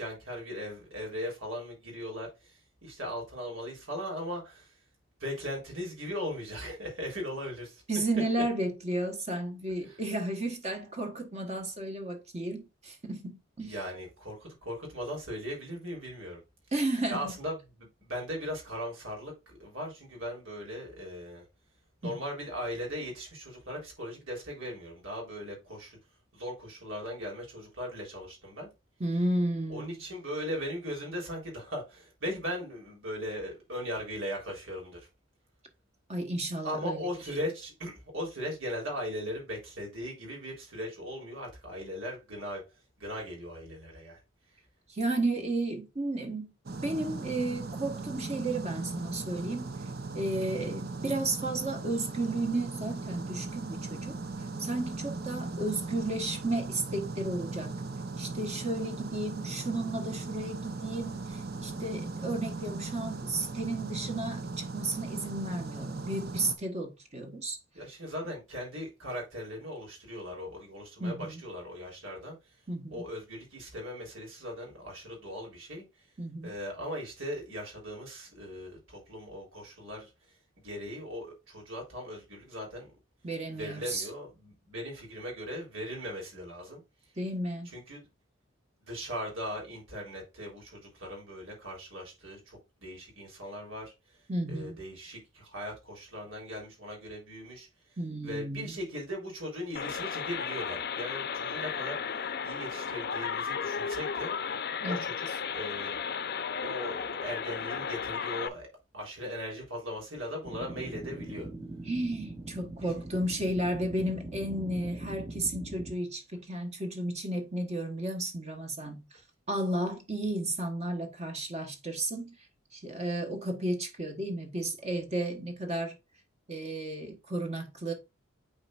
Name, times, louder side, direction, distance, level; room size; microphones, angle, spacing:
voice 1, 0.0-4.7 5.2-7.8 8.1-8.4 9.9-10.0 13.6-16.4 17.1-21.5 22.0-26.0 26.3-28.7 29.7-35.1 36.6-42.6 43.0-44.2 67.7-72.4 72.9-75.8 76.4-80.1 80.6-82.9 83.5-86.8 87.7-88.0 88.9-93.9 94.5-97.7 98.2-102.0 102.4-104.3 104.8-105.3 105.5-106.0 106.6-108.7 108.9-111.5 112.8-113.0, equal, 75° right, 3.6 m, -39 dB
voice 2, 7.9-13.8 16.7-17.3 22.0-22.2 29.0-30.0 36.1-37.0 44.9-46.5 46.8-49.7 50.1-54.2 54.6-57.7 58.2-67.6 71.0-71.4 72.7-73.0 76.2-76.5 83.2-84.1 87.2-87.7 94.3-94.8 98.0-98.8 104.8-105.0 111.9-119.2 119.5-122.4 122.7-125.9 126.5-127.9, right 2 dB, 35° right, 1.2 m, -33 dB
sound 1, 46.7-66.6, right 3 dB, 50° right, 0.8 m, -38 dB
sound 2, 99.7-108.5, left 6 dB, 50° left, 0.6 m, -34 dB
sound 3, 110.4-115.9, right 2 dB, 15° right, 0.8 m, -41 dB
8.8 x 4.4 x 2.4 m
head